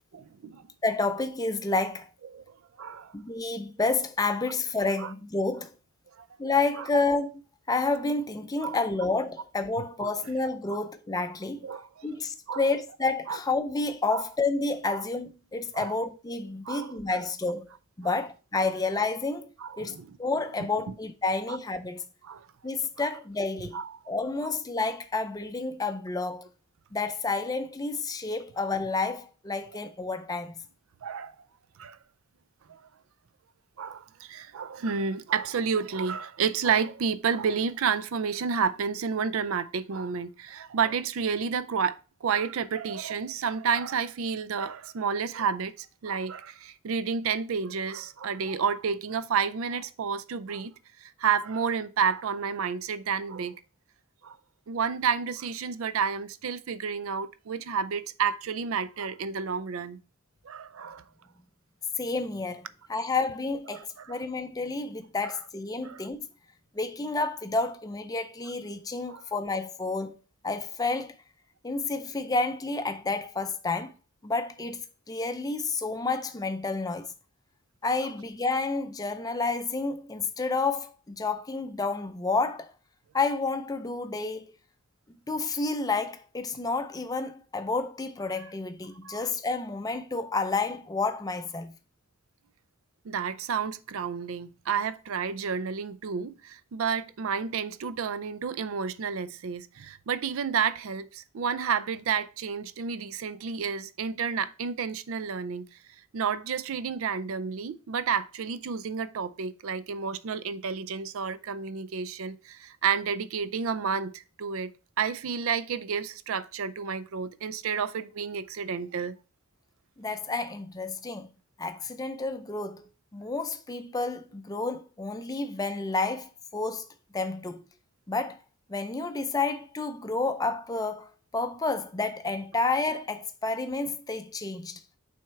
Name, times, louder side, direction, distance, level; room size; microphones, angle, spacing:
voice 1, 0.1-0.7 2.3-2.4 2.8-3.1 5.0-5.1 6.2-6.3 8.6-8.8 10.0-10.1 11.6-12.0 12.5-12.7 13.3-13.4 14.1-14.2 14.9-15.1 15.7-15.9 16.7-16.9 18.0-18.1 19.6-20.1 21.5-21.6 22.2-22.5 23.7-23.9 31.0-31.3 31.8-32.0 32.7-32.8 33.8-50.7 51.0-53.6 54.2-54.4 54.7-60.0 60.4-61.0 63.7-64.2 65.2-65.3 65.8-66.0 69.1-69.2 88.4-88.5 89.0-89.2 93.0-105.7 106.1-114.7 115.0-119.2, right 6 dB, 65° right, 0.4 m, -30 dB
voice 2, 0.8-2.1 3.1-5.7 6.4-7.3 7.7-11.7 12.0-17.7 18.0-22.0 22.6-23.8 24.1-26.5 26.9-30.6 62.0-66.3 66.7-70.2 70.4-71.1 71.6-73.9 74.2-77.1 77.8-82.7 83.1-84.5 85.3-91.7 120.0-121.3 121.6-122.9 123.1-126.9 127.1-127.6 128.1-128.4 128.7-134.8, left 3 dB, 15° left, 0.5 m, -30 dB
6.1 x 3.5 x 4.4 m
head